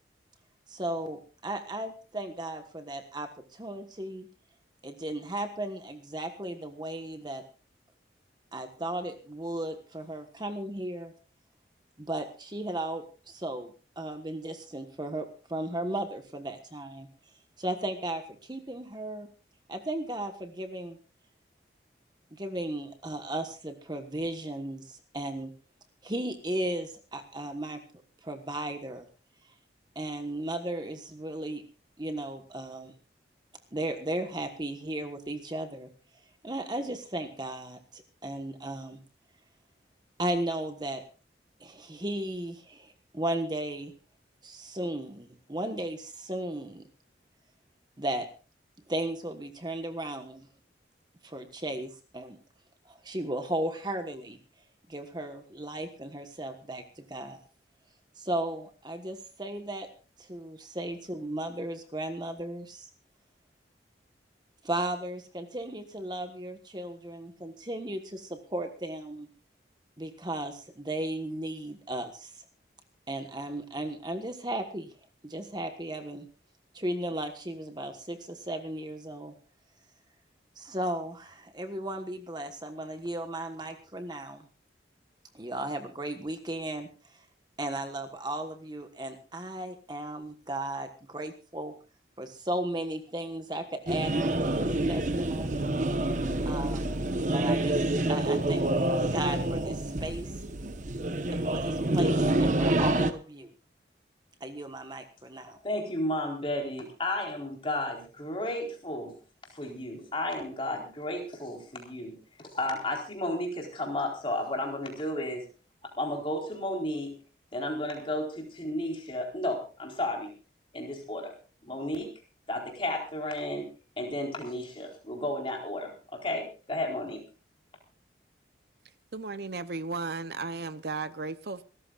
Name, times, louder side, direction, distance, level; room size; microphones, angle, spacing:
voice 1, 0.7-4.3 4.8-7.4 8.5-11.1 12.0-17.1 17.6-19.3 19.7-21.0 22.3-25.5 26.0-27.8 28.2-29.1 29.9-31.6 32.0-32.9 33.7-35.9 36.4-39.0 40.2-41.0 41.6-43.9 44.4-46.9 48.0-48.3 48.9-50.5 51.2-52.4 52.8-54.4 54.9-57.4 58.2-59.9 60.2-62.9 64.6-69.3 70.0-72.4 73.1-74.9 75.2-76.2 76.7-79.3 80.6-84.4 85.3-87.2 87.6-91.7 92.2-95.6 96.4-97.0 97.3-98.6 99.0-100.3 101.3-103.5 104.4-105.6, right 1 dB, 25° right, 1.4 m, -35 dB
sound 1, 93.9-103.1, right 1 dB, 40° right, 1.1 m, -27 dB
voice 2, 105.6-109.1 109.5-112.2 112.5-115.4 116.0-117.2 117.5-120.3 120.7-121.3 121.6-122.1 122.5-123.7 124.0-127.2, left 1 dB, 30° left, 4.2 m, -33 dB
voice 3, 129.1-131.6, right 3 dB, 60° right, 0.7 m, -35 dB
27.5 x 14.0 x 2.5 m
head